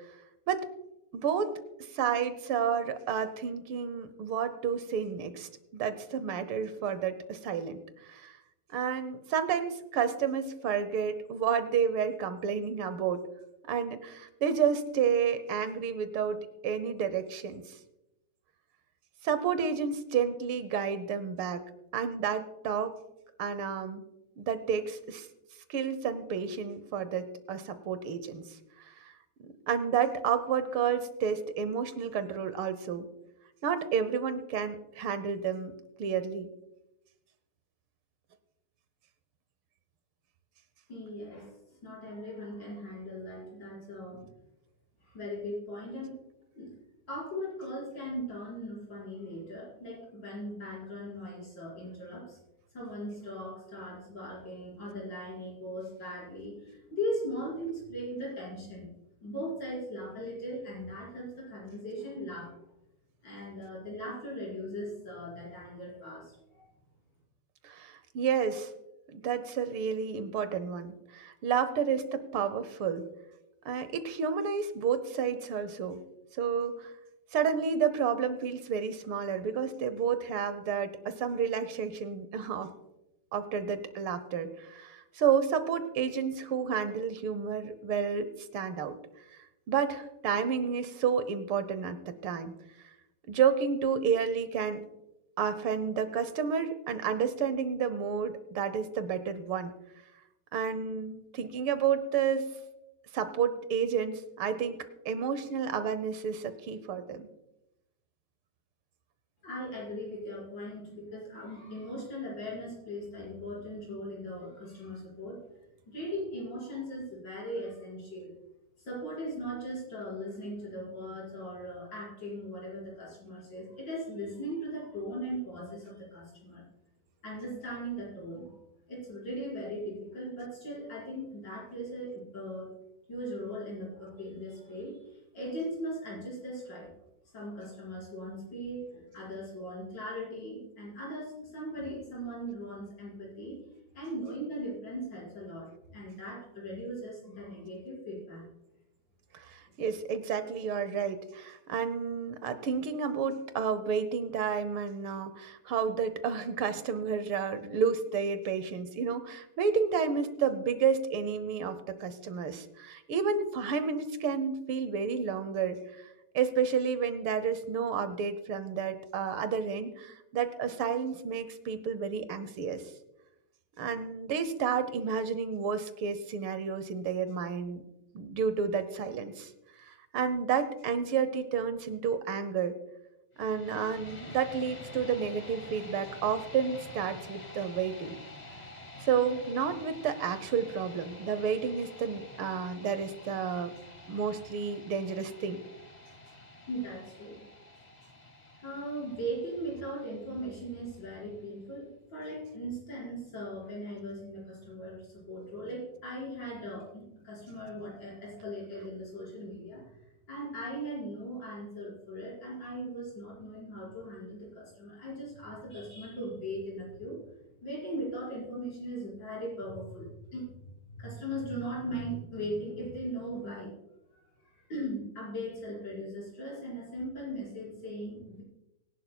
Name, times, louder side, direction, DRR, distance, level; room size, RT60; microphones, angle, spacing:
voice 1, 1.1-1.5 1.9-7.8 8.1-8.3 8.7-13.2 13.7-17.6 19.2-21.6 21.9-23.0 23.4-24.0 24.4-25.3 25.7-28.4 29.0-29.1 29.7-33.1 33.6-36.5 67.6-68.7 69.1-73.0 73.7-76.0 76.4-76.9 77.3-82.7 83.3-89.0 89.7-92.5 93.3-94.8 95.4-99.7 100.5-102.5 103.1-107.3 149.3-165.8 166.3-172.8 173.8-177.8 178.1-179.5 180.1-182.7 183.4-188.2 189.0-193.7 194.1-195.6, right 7 dB, 80° right, 12 dB, 1.8 m, -30 dB
voice 2, 40.9-41.5 41.8-44.3 45.0-46.2 46.5-46.7 47.1-52.4 52.7-58.9 59.2-62.5 63.2-66.7 109.4-115.4 115.9-118.3 118.8-126.6 127.2-128.5 128.9-132.7 133.1-135.0 135.3-136.9 137.3-143.6 143.9-148.4 149.4-149.5 194.3-194.4 196.7-197.4 198.6-209.9 210.3-217.2 217.6-223.7 224.1-228.4, equal, 55° left, -5 dB, 6.2 m, -39 dB
sound 1, 183.3-201.4, left 2 dB, 20° left, 1.5 m, -49 dB
23.0 x 11.0 x 2.2 m, 0.91 s
omnidirectional pair, 2.3 m